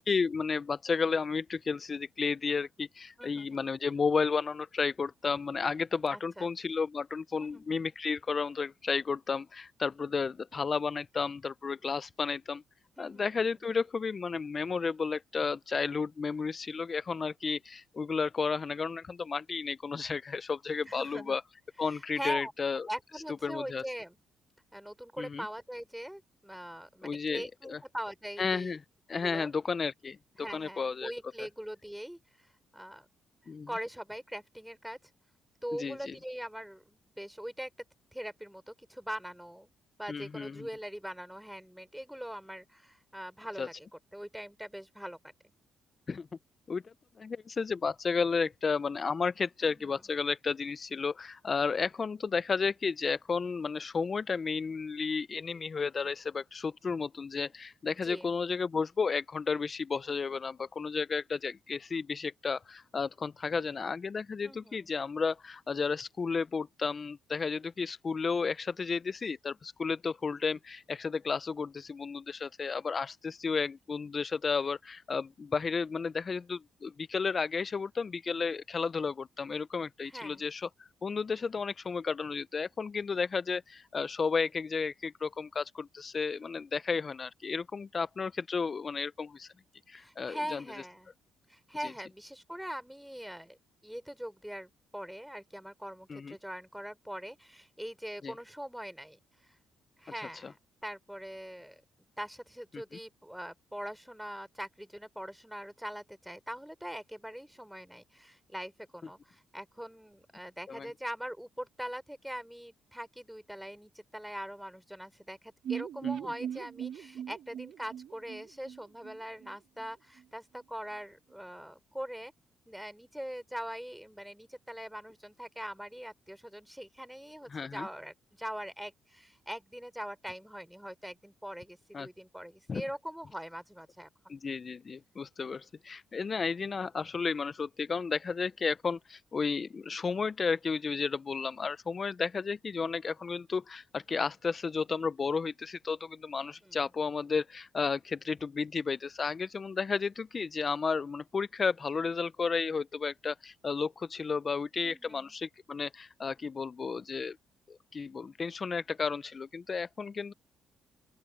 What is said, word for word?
কি মানে বাচ্চাকালে আমি একটু খেলছি যে ক্লে দিয়ে আরকি হুম, এই হুম। মানে ওই যে মোবাইল বানানোর ট্রাই করতাম। মানে আগে তো বাটন আচ্ছা। ফোন ছিল। বাটন ফোন হুম, হুম। মিমিক্রি করার মতো ট্রাই করতাম। তারপরে দে থালা বানাইতাম, তারপরে গ্লাস বানাইতাম। আ হুম, হুম। দেখা যেত ওইটা খুবই মানে মেমোরেবল একটা চাইল্ডহুড মেমোরিজ ছিল। এখন আরকি ওইগুলো আর করা হয় না। কারণ এখন তো মাটিই নেই কোন জায়গায়। সব জায়গায় বালু বা কনক্রিটের হ্যাঁ, একটা এখন হচ্ছে স্তূপের ওই মধ্যে যে আছি। আ নতুন হুম, করে হুম। পাওয়া যায় যে আ ওই মানে যে ক্লে আ কিনতে পাওয়া যায় হ্যাঁ, যেই হ্যাঁ। হ্যাঁ, গুলো হ্যাঁ, দোকানে আরকি। হ্যাঁ, দোকানে হ্যাঁ, পাওয়া যায় ওই এক ক্লে কথায়। গুলো দিয়েই আ হুম, হুম। করে সবাই ক্রাফটিং এর কাজ। তো জি, ওগুলো জি, জি। দিয়েই আমার বেশ ওইটা একটা থে থেরাপির মতো কিছু বানানো বা হুম, যেকোনো হুম, হুম। জুয়েলারি বানানো, হ্যান্ডমেড এগুলো আমার আ ভালো আচ্ছা, আচ্ছা। লাগে করতে। ওই টাইমটা বেশ ভালো কাটে। ওইটা তো দেখা গেছে যে বাচ্চাকালের একটা মানে আমার ক্ষেত্রে হুম, আরকি হুম। বাচ্চাকালের একটা জিনিস ছিল। আর এখন তো দেখা যায় কি যে এখন মানে সময়টা মেইনলি এনিমি হয়ে দাঁড়াইছে বা একটা শত্রুর মতন যে দেখা জি। যায় কোন জায়গায় বসবো এক ঘন্টার বেশি বসা যাবে না বা কোন জায়গায় একটা যে গেছি বেশি একটা আ তখন থাকা যায় না। আগে দেখা যেত হুম, কি হুম। যে আমরা আ যারা স্কুলে পড়তাম দেখা যেত কি স্কুলেও একসাথে যাইতেছি। তারপর স্কুলে তো ফুল টাইম একসাথে ক্লাসও করতেছি বন্ধুদের সাথে। আবার আসতেছিও এক বন্ধুদের সাথে আবার আ বাহিরে মানে দেখা যেত বিকালের আগে এসে পড়তাম, বিকেলে খেলাধুলা করতাম। এরকম একটা ই ছিল হ্যাঁ। যে স বন্ধুদের সাথে অনেক সময় কাটানো যেত। এখন কিন্তু দেখা যায় আ সবাই একেক জায়গায় একেক রকম কাজ করতেছে। মানে দেখাই হয় না আরকি। এরকমটা আপনার ক্ষেত্রেও মানে এরকম হইছে নাকি? আ হ্যাঁ, জানতে হ্যাঁ। চাচ্ছিলাম। জি, হ্যাঁ, জি। হ্যাঁ। বিশেষ করে আমি আ ইয়েতে যোগ দেওয়ার পরে আরকি আমার হুম, হুম। কর্মক্ষেত্রে জয়েন করার পরে এই যে জি। কোনো সময় নাই। আচ্ছা, হ্যাঁ, আচ্ছা। তারপরে তার সাথে, সাথে হুম, যদি হুম। আ পড়াশোনা চাকরির জন্য পড়াশোনা আরো চালাতে চাই, তাহলে তো একেবারেই সময় নাই লাইফে কোনো। হুম, হুম। এখন আ দেখা একদম, যায় যে আমার উপরতলা থেকে আমি থাকি দুই তলায়, নিচের তলায় আরো মানুষজন আছে। দেখা এরকমও হয় যে আমি একটা দিন কাজ করে এসে সন্ধ্যাবেলার নাস্তা-টাস্তা করার আ করে আ নিচে যাওয়াই মানে নিচের তলায় মানুষজন থাকে আমারই আত্মীয়স্বজন। সেখানেই হচ্ছে হ্যাঁ, হ্যাঁ। যাওয়ার যাওয়ার এক একদিনে যাওয়ার টাইম হয়নি। হয়তো এক দিন পরে গেছি, দুই দিন পরে গেছি। আচ্ছা। এরকমও হয় মাঝে, মাঝে এখন। জি, জি, জি। বুঝতে পারছি। এই না এই যে না আসলেই মানে সত্যি। কারণ দেখা যায় কি এখন ওই সময়টা আরকি ওই যে যেটা বললাম। আর সময়ের দেখা যায় কি যে অনেক এখন কিন্তু আরকি আস্তে, আস্তে যত আমরা বড় হইতেছি তত কিন্তু মানসিক হুম, চাপও আমাদের আ ক্ষেত্রে একটু বৃদ্ধি পাইতেছে। আগে যেমন দেখা যেত কি যে আমার মানে পরীক্ষায় ভালো রেজাল্ট করাই হয়তোবা একটা আ লক্ষ্য ছিল বা ওইটাই হুম, একটা হুম। মানসিক মানে আ কি বলবো যে কি বলব টেনশনের একটা কারণ ছিল। কিন্তু এখন কিন্তু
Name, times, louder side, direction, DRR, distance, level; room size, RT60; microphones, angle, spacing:
voice 1, 0.0-12.6 13.0-21.4 21.8-22.9 23.4-23.8 25.2-25.4 27.0-27.8 28.4-28.8 29.1-31.1 33.5-33.7 35.8-36.1 40.1-40.7 43.6-43.7 46.1-46.3 46.7-46.8 47.2-89.5 89.9-90.6 96.1-96.3 98.2-98.3 100.4-100.5 110.7-110.9 127.5-127.9 131.9-132.1 132.7-132.8 134.3-157.4 157.7-160.3, left 5 dB, 35° left, 0.4 m, -32 dB
voice 2, 3.2-3.7 6.1-6.5 7.4-7.9 13.0-13.5 20.8-21.4 21.8-22.5 22.9-24.2 24.7-28.8 29.1-29.5 30.4-33.1 33.7-35.0 35.6-37.7 38.1-39.7 40.0-45.3 49.6-49.9 57.9-58.3 64.4-64.9 80.1-80.5 89.9-91.1 91.5-93.6 93.8-99.6 100.0-100.6 100.8-101.8 102.2-122.3 122.7-134.4 146.6-146.8 154.8-155.3, equal, 5° right, 3.8 m, -42 dB
sound 1, 115.6-119.5 119.8-119.9 120.2-120.3, right 9 dB, 65° right, 1.0 m, -39 dB
open air
cardioid pair, 90°, 0 cm